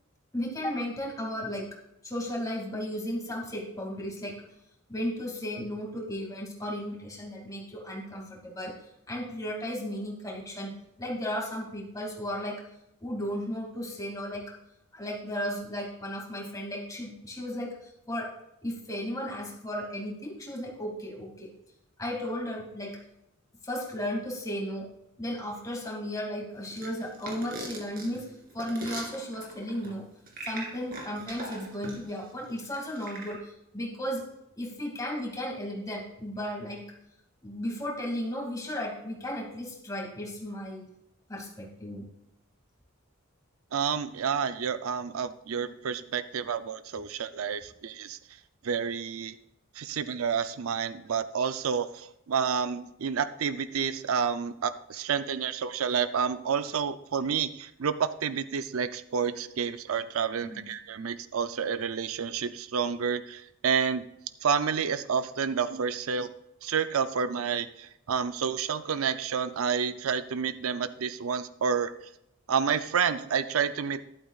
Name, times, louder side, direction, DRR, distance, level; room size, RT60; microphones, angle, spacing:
voice 1, 0.3-1.6 2.0-4.3 4.9-8.8 9.1-12.6 13.0-14.5 14.9-17.7 18.1-18.3 18.6-21.5 22.0-23.0 23.6-24.9 25.2-28.2 28.5-30.1 30.4-34.2 34.6-36.8 37.4-40.9 41.3-42.1 60.4-60.6, equal, 15° left, -1 dB, 2.3 m, -35 dB
sound 1, 26.7-32.1 32.6-33.3, right 2 dB, 45° right, 2.6 m, -41 dB
voice 2, 43.7-48.2 48.6-49.4 49.8-64.0 64.4-66.3 66.6-71.9 72.5-74.0, right 6 dB, 85° right, 12 dB, 0.5 m, -29 dB
12.5 x 11.5 x 2.4 m, 0.81 s
head